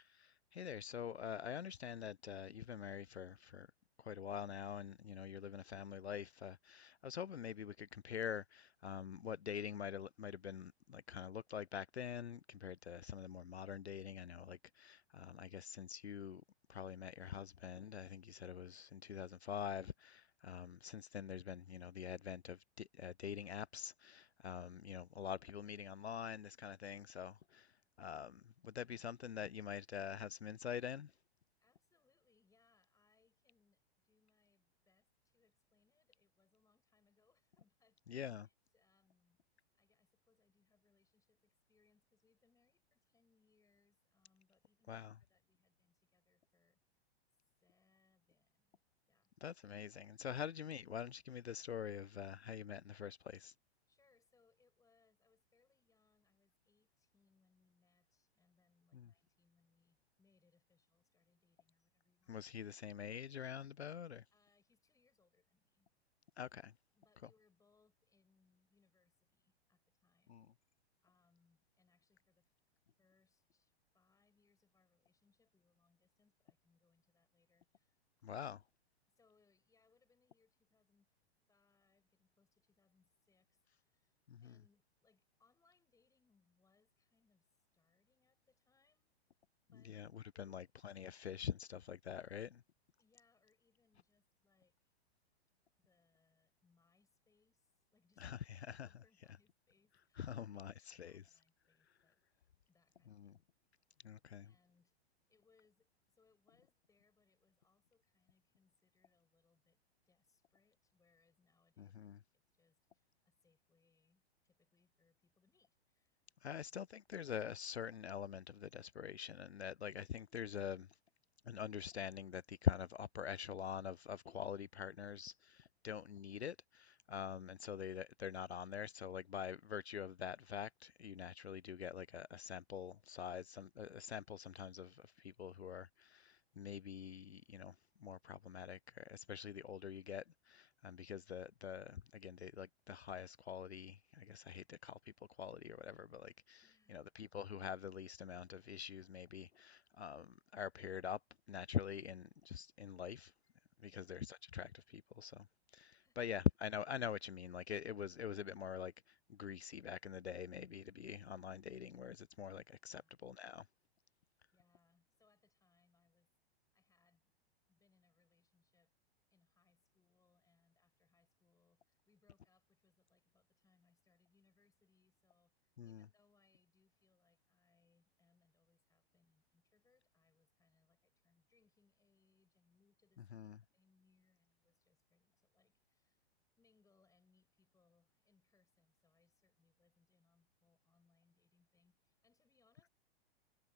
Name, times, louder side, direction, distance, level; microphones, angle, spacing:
voice 1, 0.0-3.7 4.0-16.4 16.7-31.1 38.1-38.5 44.9-45.1 49.4-53.5 58.9-59.1 62.3-64.2 66.4-66.7 70.3-70.5 78.2-78.6 84.3-84.5 89.8-92.6 98.2-98.4 98.7-98.9 100.2-101.2 103.2-103.3 104.0-104.5 111.8-112.2 116.4-120.9 121.4-146.6 146.9-151.2 151.5-153.3 153.8-155.5 155.7-163.7 175.8-176.0 183.3-183.6, left 8 dB, 75° left, 0.6 m, -45 dB
voice 2, 31.6-39.4 39.7-45.0 45.3-46.8 47.6-48.8 49.1-49.3 53.9-62.7 64.3-65.9 66.9-70.5 71.0-72.5 73.0-78.4 79.1-81.2 81.5-84.1 84.4-87.5 87.7-89.2 89.7-90.6 93.0-94.9 95.8-103.4 104.4-105.0 105.3-109.8 110.1-116.6 146.6-147.1 153.8-154.1 156.0-156.3 162.9-163.2 164.5-166.3 166.7-167.3 167.7-168.9 169.3-192.9, left 4 dB, 10° left, 5.9 m, -77 dB
figure-of-eight pair, 105°, 33 cm